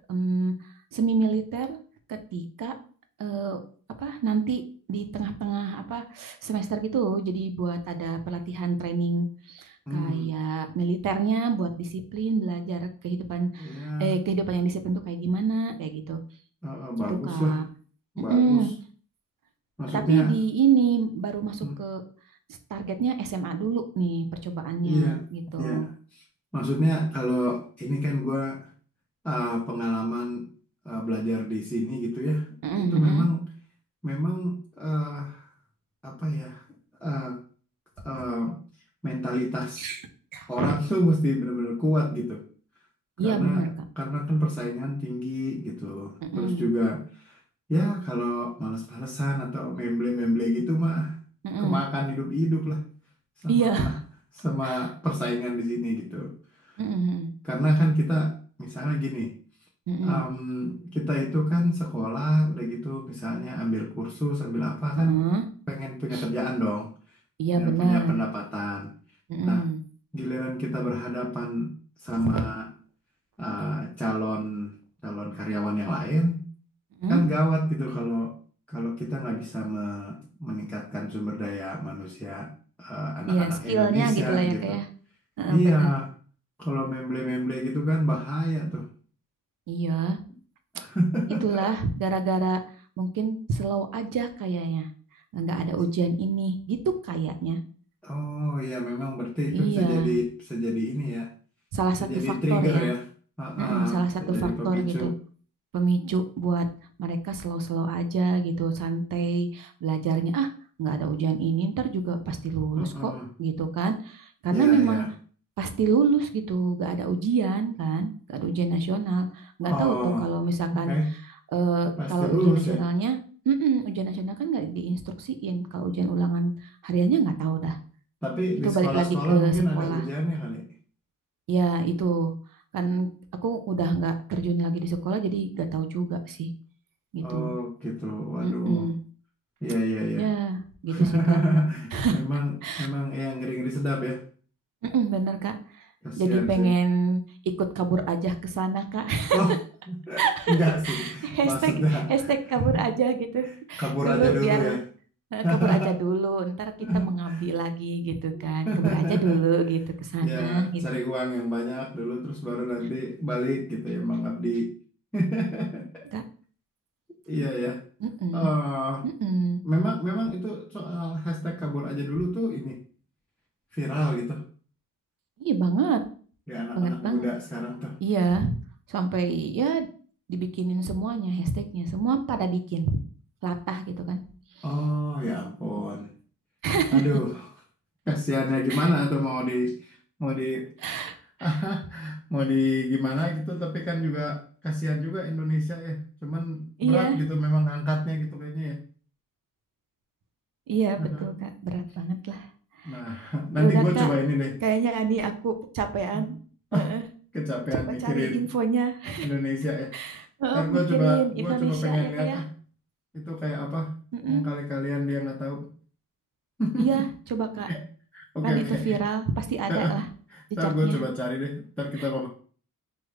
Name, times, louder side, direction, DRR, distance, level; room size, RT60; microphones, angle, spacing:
voice 1, 0.1-0.5 0.9-1.8 2.1-2.7 3.2-3.6 4.0-4.6 4.9-16.2 17.1-17.6 18.3-18.7 19.9-22.0 22.7-25.9 32.6-33.3 39.8-40.0 40.3-40.8 43.2-43.7 46.3-46.7 51.4-51.9 53.5-54.0 54.6-54.8 56.8-57.3 59.9-60.2 65.1-65.5 66.1-66.3 67.4-68.2 69.3-69.8 72.1-72.4 77.0-77.2 83.3-84.9 85.4-85.9 89.7-90.2 91.4-92.6 93.0-94.9 95.3-96.8 97.0-97.6 99.5-100.1 101.7-102.9 103.6-105.1 105.7-106.7 107.0-110.5 110.8-113.1 113.4-115.0 115.6-120.9 121.5-123.2 123.5-126.5 126.8-127.8 128.6-130.0 131.5-132.3 132.7-133.1 133.4-136.5 137.1-137.5 138.4-139.0 140.2-140.6 140.8-141.4 141.9-142.2 142.6-142.9 144.8-145.6 146.2-147.2 147.8-149.4 150.2-150.6 150.8-151.8 152.1-154.8 155.3-160.8 166.1-166.2 168.0-168.5 169.0-169.6 175.4-176.0 176.8-177.3 178.0-178.6 178.9-179.9 180.3-183.0 183.4-184.2 185.2-185.3 186.6-187.1 188.7-188.9 190.8-191.1 191.4-191.5 196.8-197.2 200.7-202.5 202.8-203.2 203.6-204.1 204.6-206.4 206.7-207.0 207.7-209.3 209.9-212.4 214.1-214.5 216.8-217.7 218.4-220.0 220.5-221.0 222.0-222.1, right 5 dB, 70° right, 8 dB, 0.6 m, -26 dB
voice 2, 9.9-10.3 13.6-14.2 16.6-17.6 18.2-18.6 19.8-20.3 21.6-21.7 24.8-25.2 25.6-26.2 26.5-28.7 29.2-30.5 30.9-32.5 32.8-33.4 34.0-35.5 36.0-36.6 37.0-37.4 38.0-38.6 39.0-39.9 40.5-42.4 43.2-43.7 44.0-47.4 47.7-51.2 51.6-52.8 53.4-53.9 54.3-56.3 57.4-58.3 58.6-59.3 60.0-65.2 65.7-66.9 67.5-68.9 69.4-69.6 70.1-71.7 72.0-72.7 73.4-74.7 75.0-76.4 77.1-78.3 78.7-82.5 82.8-84.8 85.5-86.1 86.6-88.9 90.7-91.7 95.8-95.9 98.0-101.3 102.0-103.0 103.4-105.1 112.8-113.3 114.5-115.1 119.6-120.3 120.7-121.1 122.0-122.8 128.2-130.7 137.2-138.9 139.6-140.3 140.9-144.2 146.0-146.7 149.3-149.6 149.9-152.1 152.7-152.8 153.8-154.8 155.4-155.9 156.8-157.5 158.3-159.4 160.2-164.7 165.1-166.0 167.3-167.8 168.3-169.0 169.6-172.8 173.7-174.4 176.5-178.0 184.6-186.1 186.9-187.3 188.1-190.7 191.4-198.8 201.0-201.2 202.8-204.5 206.1-206.3 206.7-206.9 207.3-208.5 209.2-209.9 210.5-212.5 213.1-213.9 214.2-215.7 216.6-217.1 217.7-217.8 218.1-219.0 219.7-222.3, equal, 5° left, -1 dB, 0.4 m, -28 dB
3.5 x 2.0 x 3.2 m, 0.42 s
cardioid pair, 95°, 34 cm